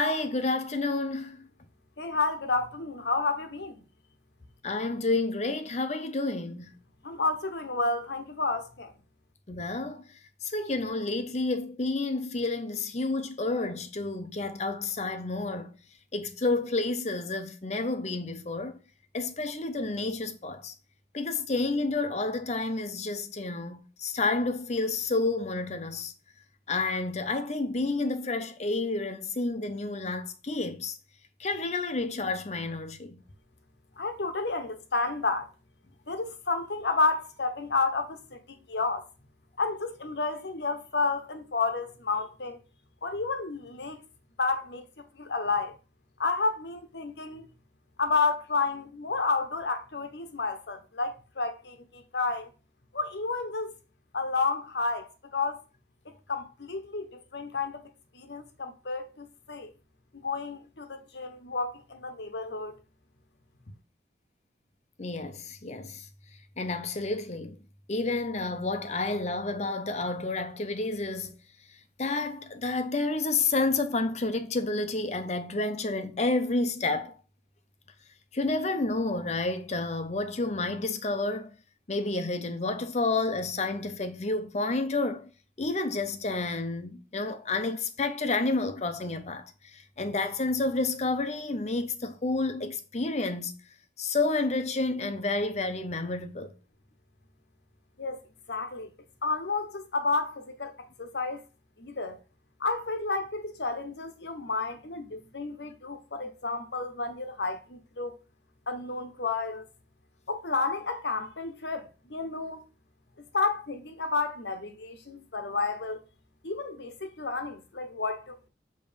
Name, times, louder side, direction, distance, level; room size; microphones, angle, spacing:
voice 1, 0.0-1.5 4.6-6.8 9.5-10.0 10.4-15.7 16.1-18.8 19.1-20.7 21.1-26.1 26.7-31.0 31.4-33.2 65.0-66.0 66.6-67.6 67.9-71.3 72.0-77.1 78.3-81.5 81.9-85.3 85.6-93.5 94.0-96.5, left 3 dB, 40° left, 0.7 m, -30 dB
voice 2, 2.0-3.8 7.0-8.9 34.0-35.5 36.1-39.0 39.6-42.6 43.0-44.0 44.4-44.9 45.1-45.7 46.2-47.4 48.0-52.5 52.9-53.8 54.1-55.6 56.0-57.8 58.1-59.7 60.1-62.8 98.0-98.2 98.5-98.9 99.2-101.4 101.8-102.2 102.6-108.2 108.7-109.7 110.3-112.6 113.3-116.0 116.4-118.5, left 3 dB, 70° left, 1.0 m, -31 dB
7.1 x 3.2 x 5.1 m
head